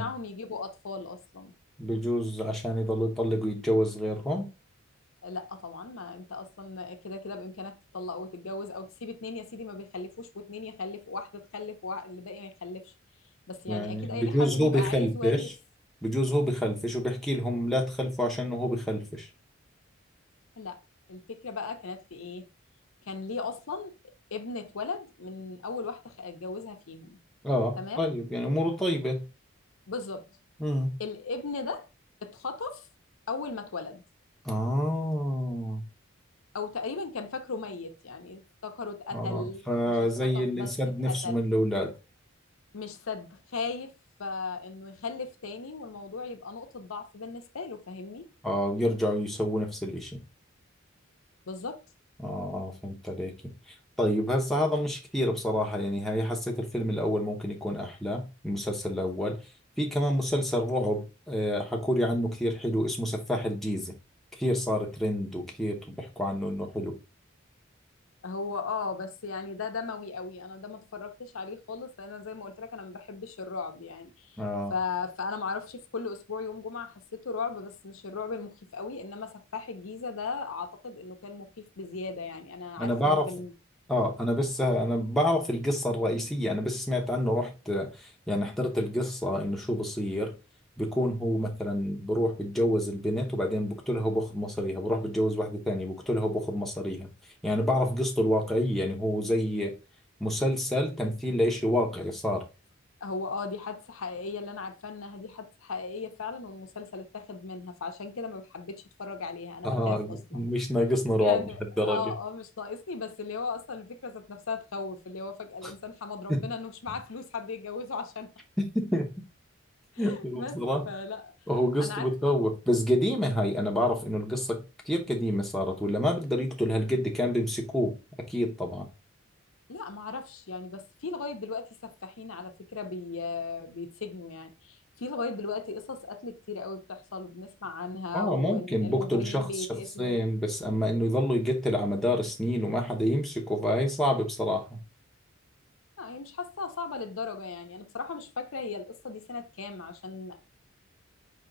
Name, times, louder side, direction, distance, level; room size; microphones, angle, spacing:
voice 1, 0.0-1.5 5.2-12.9 13.5-15.5 20.6-20.8 21.1-22.5 23.0-23.9 24.3-27.2 27.8-28.0 29.9-30.3 31.0-31.9 32.2-32.9 33.3-34.0 36.5-39.9 40.2-40.7 41.0-41.4 42.7-43.9 44.2-48.3 51.5-51.8 68.2-74.4 74.7-83.5 103.0-110.4 111.2-118.3 119.9-121.3 121.8-122.4 129.7-140.2 146.0-150.4, left 4 dB, 80° left, 0.7 m, -37 dB
voice 2, 1.8-4.5 13.7-15.5 16.0-19.3 27.4-29.2 30.6-31.0 34.4-35.9 39.1-42.0 48.4-50.2 52.2-53.5 54.0-59.4 59.8-63.9 64.4-67.0 74.4-74.7 82.8-83.3 83.9-90.4 90.8-97.1 97.4-99.7 100.2-102.5 109.6-111.4 111.8-112.0 116.3-116.5 118.6-119.3 120.0-120.8 121.5-128.9 138.1-144.8, equal, ahead, 0.8 m, -28 dB
4.8 x 2.9 x 3.8 m
head